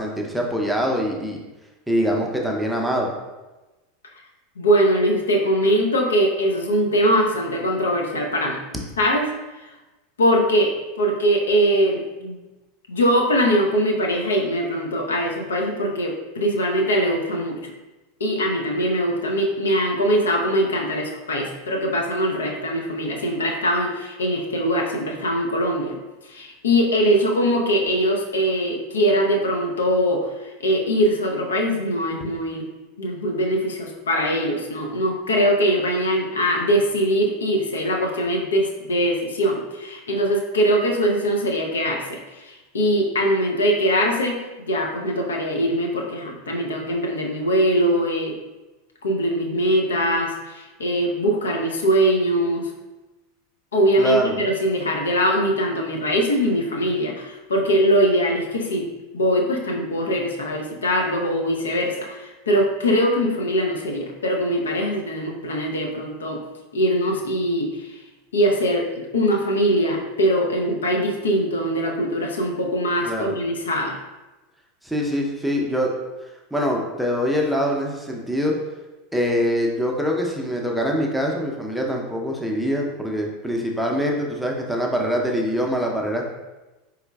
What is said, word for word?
sentirse apoyado y, y, y digamos que también amado. Bueno, les te comento que eso es un tema bastante controversial para mí, ¿sabes? ¿Por qué? Porque eh, yo planeo con mi pareja irme de pronto a esos países porque principalmente a él le gusta mucho. Y a mí también me gusta, me, me han comenzado como a encantar esos países, pero ¿qué pasa con el resto de mi familia? Siempre ha estado en este lugar, siempre ha estado en Colombia. Y el hecho como que ellos eh, quieran de pronto eh, irse a otro país no es muy, no es muy beneficioso para ellos. No, no creo que ellos vayan a decidir irse, la cuestión es de, de decisión. Entonces creo que su decisión sería quedarse. Y al momento de quedarse, ya pues me tocaría irme porque ja, también tengo que emprender mi vuelo, eh, cumplir mis metas, eh, buscar mis sueños, obviamente, claro. Pero sin dejar de lado ni tanto mis raíces ni mi familia, porque lo ideal es que si voy pues también puedo regresar a visitarlo o viceversa, pero creo que mi familia no sería, pero con mi pareja sí tenemos planes de pronto irnos y, y hacer una familia, pero en un país distinto donde la cultura sea un poco más claro. organizada. Sí, sí, sí, yo, bueno, te doy el lado en ese sentido. Eh, yo creo que si me tocara en mi caso, mi familia tampoco se iría, porque principalmente tú sabes que están las barreras del idioma, las barreras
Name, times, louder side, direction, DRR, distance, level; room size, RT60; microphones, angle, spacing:
voice 1, 0.0-1.4 1.9-3.1 54.0-54.4 73.1-73.3 74.8-75.9 76.5-78.6 79.1-86.3, equal, ahead, -1 dB, 0.6 m, -24 dB
voice 2, 4.6-8.6 9.0-9.3 9.6-9.7 10.2-10.7 11.0-12.4 12.9-17.6 18.2-26.0 26.3-32.7 33.0-48.3 49.0-52.7 53.7-58.9 59.1-66.4 66.7-68.0 68.3-74.0, equal, 70° left, 1 dB, 0.5 m, -22 dB
4.4 x 3.4 x 2.3 m, 1.1 s
figure-of-eight pair, 85°, 0 cm